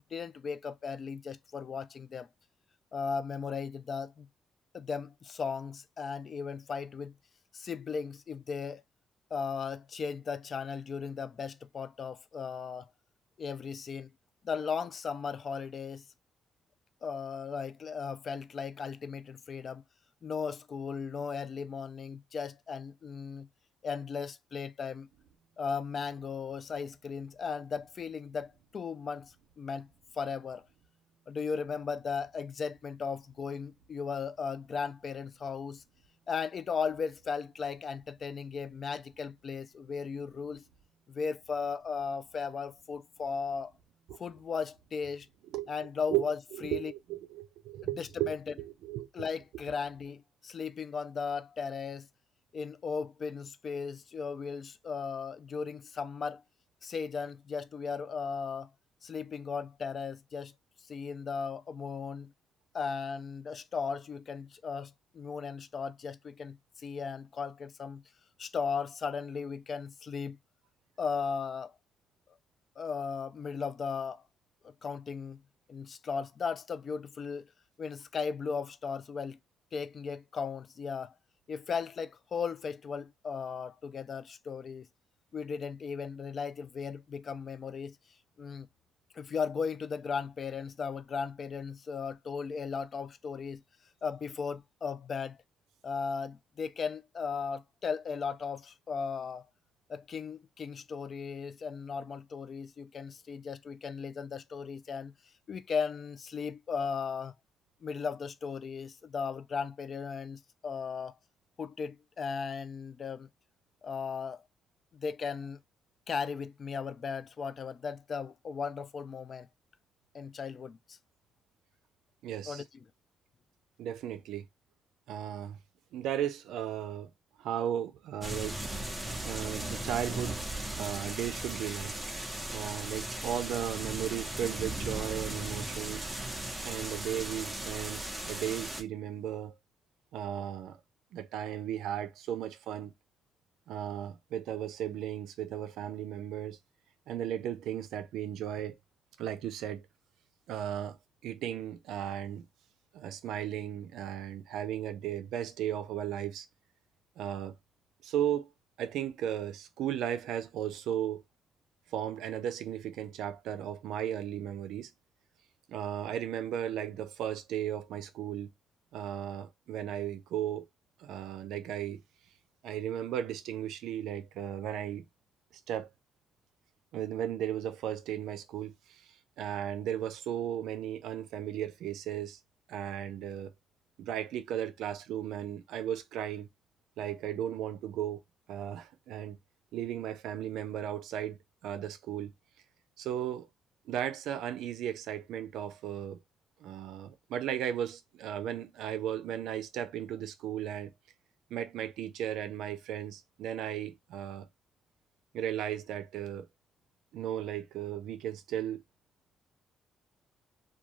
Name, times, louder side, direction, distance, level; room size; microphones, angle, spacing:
voice 1, 0.1-2.3 2.9-4.3 4.7-7.1 7.5-8.8 9.3-12.9 13.4-14.1 14.4-16.1 17.0-19.8 20.2-23.5 23.8-25.1 25.6-29.9 30.1-30.7 31.3-35.8 36.3-40.6 41.1-43.7 44.2-45.3 45.7-46.4 46.6-46.9 48.0-48.4 49.1-52.1 52.5-56.4 56.8-58.7 59.0-60.5 60.8-62.3 62.7-68.0 68.4-70.4 71.0-71.8 72.3-72.4 72.8-74.2 74.6-75.4 75.7-77.5 77.8-79.4 79.7-81.2 81.5-84.9 85.3-88.0 88.4-88.7 89.1-93.6 94.0-95.4 95.8-99.5 99.9-105.1 105.5-107.3 107.8-111.2 111.6-113.3 113.8-114.4 114.9-115.6 116.1-119.5 120.1-121.0 122.5-122.9, left 5 dB, 50° left, 0.3 m, -36 dB
voice 2, 46.1-48.3 48.6-49.1 122.2-122.6 123.8-124.5 125.1-125.6 125.9-127.1 127.4-128.6 129.2-130.4 130.7-131.9 132.5-136.1 136.6-139.5 140.1-140.8 141.1-142.9 143.7-146.6 147.1-148.8 149.2-149.8 150.5-151.0 151.2-152.5 152.9-156.5 157.2-157.5 158.0-158.5 158.8-161.2 161.9-164.9 165.7-168.5 168.9-170.7 171.0-172.0 172.6-175.0 175.7-175.9 176.9-182.4 182.7-183.5 184.0-186.5 187.0-188.2 188.5-189.4 189.7-192.3 193.0-193.5 193.9-196.2 196.6-200.9 201.5-204.5 205.3-206.5 207.1-208.8, right 10 dB, 85° right, 0.4 m, -35 dB
sound 1, 128.2-138.8, right 1 dB, 5° right, 0.8 m, -37 dB
2.3 x 2.3 x 3.0 m
cardioid pair, 90°, 0 cm